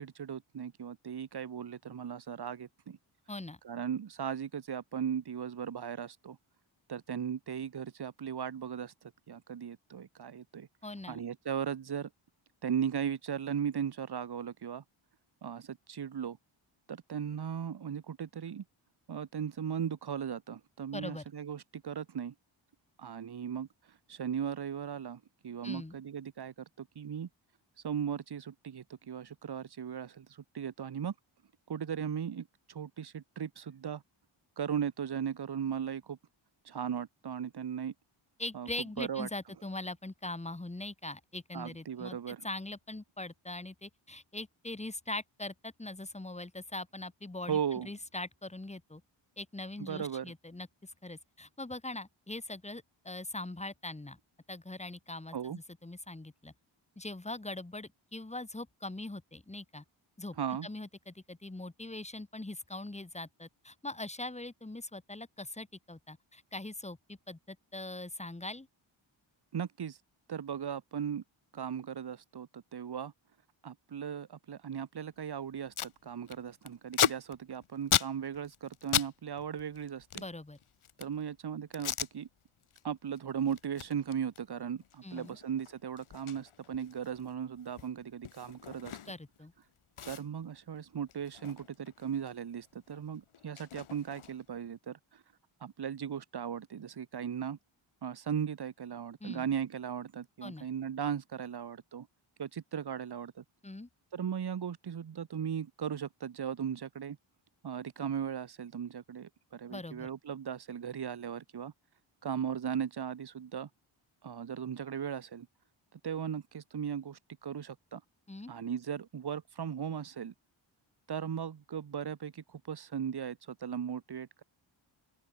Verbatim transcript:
चिड-चिड होत नाही किंवा तेही काही बोलले तर मला असा राग येत नाही. हो ना. कारण साहजिकच आहे आपण दिवसभर बाहेर असतो. तर त्यां तेही घरचे आपली वाट बघत असतात, की हा कधी येतोय, काय येतोय? हो ना. आणि याच्यावरच जर त्यांनी काही विचारलं आणि मी त्यांच्यावर रागावलं किंवा अ, असं चिडलो, तर त्यांना म्हणजे कुठेतरी अ, त्यांचं मन दुखावलं जातं. तर मी बरोबर. अशा काही गोष्टी करत नाही. आणि मग शनिवार, रविवार आला किंवा मग हं. कधी-कधी काय करतो, की मी सोमवारची सुट्टी घेतो किंवा शुक्रवारची वेळ असेल तर सुट्टी घेतो आणि मग कुठेतरी आम्ही एक छोटीशी ट्रिपसुद्धा करून येतो, जेणेकरून मलाही खूप छान वाटतं आणि त्यांनाही एक अ, खूप ब्रेक बरं भेटून जातो वाटतं. तुम्हाला पण कामाहून नाही का, एकंदरीत. अगदी मग ते बरोबर. चांगलं पण पडतं आणि ते एक ते रिस्टार्ट करतात ना, जसं मोबाईल तसं आपण आपली बॉडी पण हो. रिस्टार्ट करून घेतो. एक नवीन जोश बरोबर. येतं. नक्कीच, खरंच. मग बघा ना, हे सगळं अ, सांभाळताना आता घर आणि कामाचं हो. जसं तुम्ही सांगितलं, जेव्हा गडबड किंवा झोप कमी होते, नाही का, झोप पण हां. कमी होते कधी-कधी, मोटिव्हेशन पण हिसकावून घेत जातात. मग अशा वेळी तुम्ही स्वतःला कसं टिकवता? काही सोपी पद्धत अ, सांगाल? नक्कीच. तर बघा आपण काम करत असतो, तर तेव्हा आपलं आपलं आणि आपल्याला काही आवडी असतात काम करत असताना. कधी-कधी असं होतं, की आपण काम वेगळंच करतो आणि आपली आवड वेगळीच असते. बरोबर. तर मग याच्यामध्ये काय होतं, की आपलं थोडं मोटिव्हेशन कमी होतं. कारण आपल्या हं. पसंतीचं तेवढं काम नसतं, पण एक गरज म्हणून सुद्धा आपण कधी-कधी काम करत असतो. करतो. तर मग अशा वेळेस मोटिव्हेशन कुठेतरी कमी झालेलं दिसतं. तर मग यासाठी आपण काय केलं पाहिजे? तर आपल्याला जी गोष्ट आवडते, जसं की काहींना अ, संगीत ऐकायला आवडतं, हं. गाणी ऐकायला आवडतात हो किंवा ना. काहींना डान्स करायला आवडतो किंवा चित्र काढायला आवडतात. हं. तर मग या गोष्टीसुद्धा तुम्ही करू शकतात, जेव्हा तुमच्याकडे अ, रिकामा वेळ असेल, तुमच्याकडे बऱ्यापैकी वेळ बरोबर. उपलब्ध असेल घरी आल्यावर किंवा कामावर जाण्याच्या आधीसुद्धा अ, जर तुमच्याकडे वेळ असेल, तर तेव्हा नक्कीच तुम्ही या गोष्टी करू शकता. हं. आणि जर वर्क फ्रॉम होम असेल, तर मग बऱ्यापैकी खूपच संधी आहेत स्वतःला मोटिव्हेट क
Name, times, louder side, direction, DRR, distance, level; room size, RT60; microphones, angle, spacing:
voice 1, 0.0-3.0 3.6-6.4 6.9-10.7 11.1-12.1 12.6-14.8 15.4-16.4 16.9-18.6 19.1-22.3 23.0-23.7 24.1-27.3 27.8-31.1 31.7-34.0 34.6-36.2 36.6-37.9 38.5-38.7 39.0-39.3 41.5-42.5 47.5-47.9 49.8-50.3 55.3-55.6 60.4-60.7 69.5-70.0 70.3-71.2 71.5-73.1 73.6-80.2 81.0-82.3 82.8-89.0 90.1-95.2 95.6-97.6 98.0-102.1 102.4-103.4 104.1-107.2 107.6-111.7 112.2-113.7 114.2-115.5 115.9-118.0 118.5-120.3 121.1-124.4, right 8 dB, 50° right, 1.2 m, -37 dB
voice 2, 10.8-11.2 20.9-21.2 25.6-26.0 38.4-49.0 49.4-54.2 54.5-56.5 57.0-59.8 60.2-60.4 60.6-68.7 80.1-80.6 85.0-85.4 89.1-89.5 99.2-99.5 100.4-100.7 103.6-103.9 109.7-110.1 118.3-118.5, left 2 dB, 15° left, 1.8 m, -42 dB
Packing tape duct tape, 75.2-75.3 75.5-76.0 76.3-79.1 79.4-81.2 81.7-82.1 82.6-82.8 83.1-89.4 89.6-89.7 90.0-92.3 92.6-94.6, left 9 dB, 75° left, 2.1 m, -36 dB
open air
cardioid pair, 75°, 50 cm